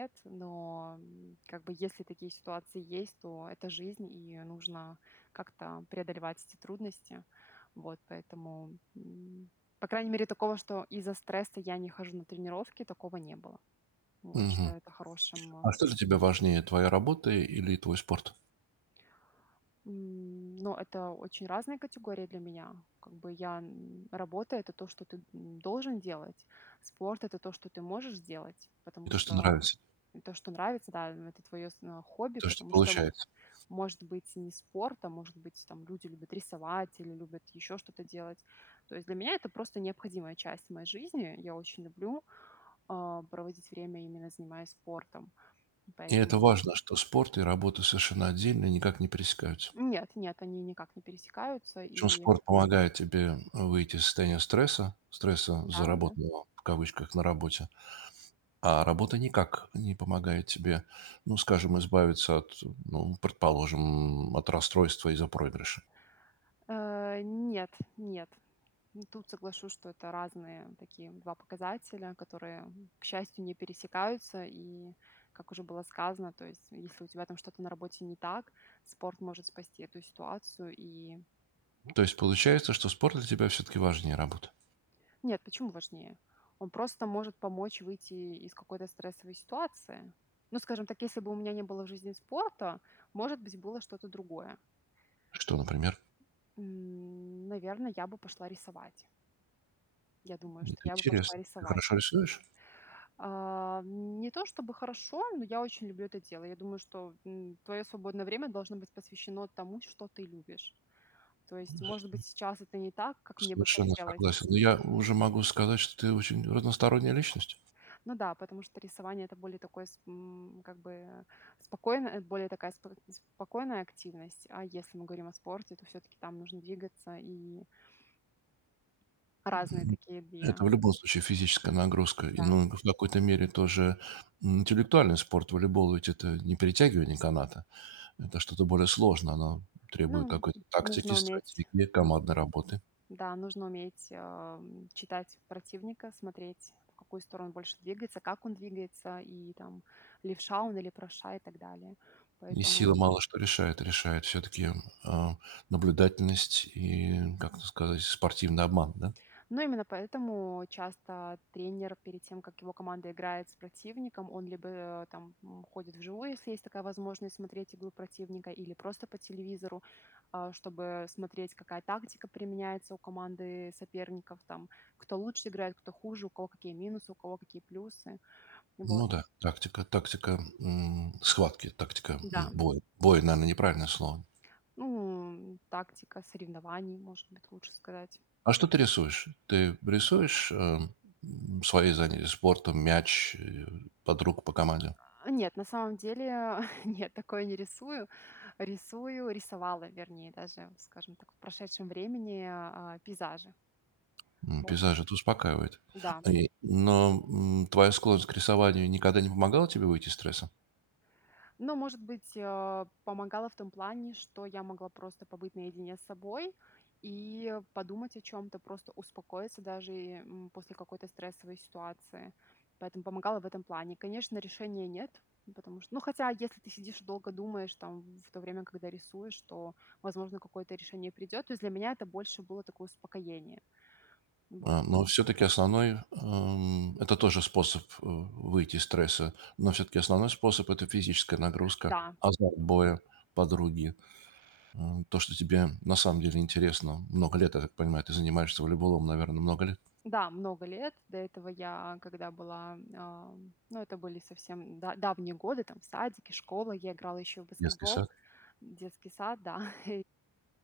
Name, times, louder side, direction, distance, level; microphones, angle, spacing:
voice 1, 0.0-9.5 9.9-13.6 14.2-15.7 19.0-19.3 19.8-28.5 28.9-29.6 30.2-33.1 33.4-45.5 46.0-46.5 49.7-52.3 55.7-56.2 65.9-66.3 66.7-68.3 68.9-81.2 85.2-86.2 86.6-90.1 90.5-94.6 96.6-99.1 100.2-101.8 102.6-110.7 111.0-114.2 117.8-121.5 121.8-123.2 123.5-128.1 129.5-130.6 132.4-132.6 140.1-141.4 142.0-142.1 143.1-146.7 147.1-152.9 159.3-179.0 182.2-182.6 184.4-188.1 195.2-201.2 201.4-203.5 204.6-204.8 205.9-206.3 211.3-222.5 222.8-225.1 225.6-234.2 234.5-234.7 241.6-242.2 250.0-260.0, equal, 5° left, 0.8 m, -42 dB
voice 2, 14.3-14.7 15.6-18.2 29.1-29.7 32.4-33.1 46.1-49.7 52.0-54.9 55.2-58.3 58.6-65.8 81.9-84.4 95.3-96.0 100.6-101.3 101.6-102.4 111.7-112.0 113.4-117.5 129.8-129.9 130.4-139.6 139.9-141.2 141.7-142.8 152.5-159.1 178.8-184.2 188.5-190.9 191.2-194.9 204.4-210.5 234.6-241.9 242.2-243.0 243.4-244.3 244.7-249.8 257.6-258.1, right 9 dB, 70° right, 1.2 m, -29 dB
wide cardioid pair, 105°, 49 cm